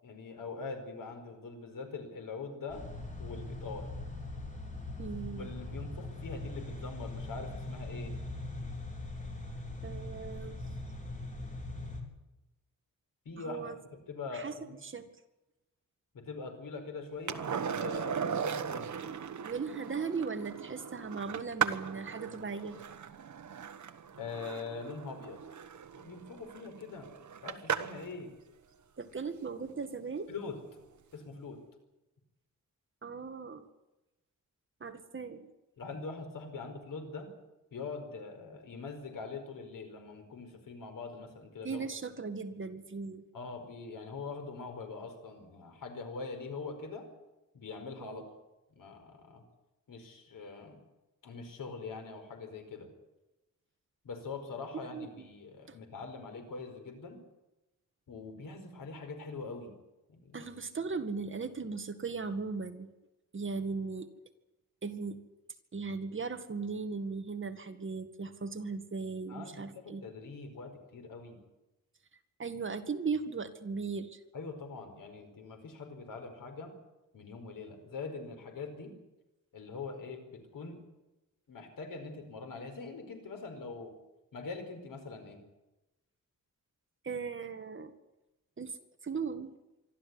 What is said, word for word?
يعني اوقات بيبقى عندي فضول بالذات ال- العود ده والجيتار، مم. واللي بينفخ فيها دي اللي بتدمر مش عارف اسمها ايه. آه، في هو واحدة كده بتبقى حسب الشكل. بتبقى طويلة كده شوية. لونها ذهبي ولا تحسها معمولة من حاجة طبيعية؟ آه لونها ابيض، بينفخوا فيها كده معرفش اسمها ايه. طب كانت موجودة زمان؟ فلوت، اسمه فلوت. اه، عارفاه. عندي واحد صاحبي عنده فلوت ده، بيقعد آه، يمزج عليه طول الليل لما بنكون مسافرين مع بعض مثلا كده في ناس بيقعد. شاطرة جدا فيه. اه بي يعني هو واخده موهبة اصلا، حاجة هواية ليه هو كده، بيعملها على طول. ما مش آه، مش شغل يعني او حاجة زي كده. بس هو بصراحة يعني بي متعلم عليه كويس جدا، وبيعزف عليه حاجات حلوة قوي يعني. أنا بستغرب من الآلات الموسيقية عموما، يعني إني إني يعني بيعرفوا منين إن هنا الحاجات يحفظوها إزاي، اه مش دي عارفة بتاخد إيه. تدريب وقت كتير قوي. أيوة أكيد بياخد وقت كبير. ايوه طبعا، يعني انت ما فيش حد بيتعلم حاجة من يوم وليلة، زائد ان الحاجات دي اللي هو ايه بتكون محتاجة ان انت تتمرن عليها، زي انك انت مثلا لو مجالك انت مثلا ايه. آه، الفنون.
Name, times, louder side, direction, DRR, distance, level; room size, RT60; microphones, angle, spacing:
voice 1, 0.0-2.8 3.2-3.9 5.4-8.2 13.2-13.6 14.1-14.8 16.1-19.0 24.2-25.4 25.9-27.1 27.4-28.3 30.3-30.6 31.1-31.6 35.8-37.3 37.7-41.8 43.3-47.1 47.5-48.2 48.7-49.4 49.9-50.8 51.2-52.9 54.0-57.2 58.1-59.7 60.1-60.5 69.3-71.4 74.3-76.7 77.1-78.9 79.5-80.8 81.5-83.9 84.3-85.4, left 4 dB, 90° left, 5 dB, 5.0 m, -43 dB
sound 1, 2.7-12.0, left 2 dB, 25° left, 4.2 m, -41 dB
voice 2, 5.0-5.5 9.8-10.6 13.4-13.8 14.3-15.1 19.4-22.8 29.0-30.3 33.0-33.7 34.8-35.5 41.6-43.3 48.0-48.2 54.9-55.3 55.7-55.8 60.3-62.9 63.3-64.1 64.8-65.2 65.7-70.0 72.4-74.2 87.0-87.9 88.6-88.8 89.0-89.5, right 4 dB, 40° right, 7 dB, 2.0 m, -38 dB
Skateboard, 17.3-28.1 30.7-30.8, right 7 dB, 60° right, 1.4 m, -38 dB
25.5 x 13.0 x 9.7 m, 0.99 s
wide cardioid pair, 130°, 32 cm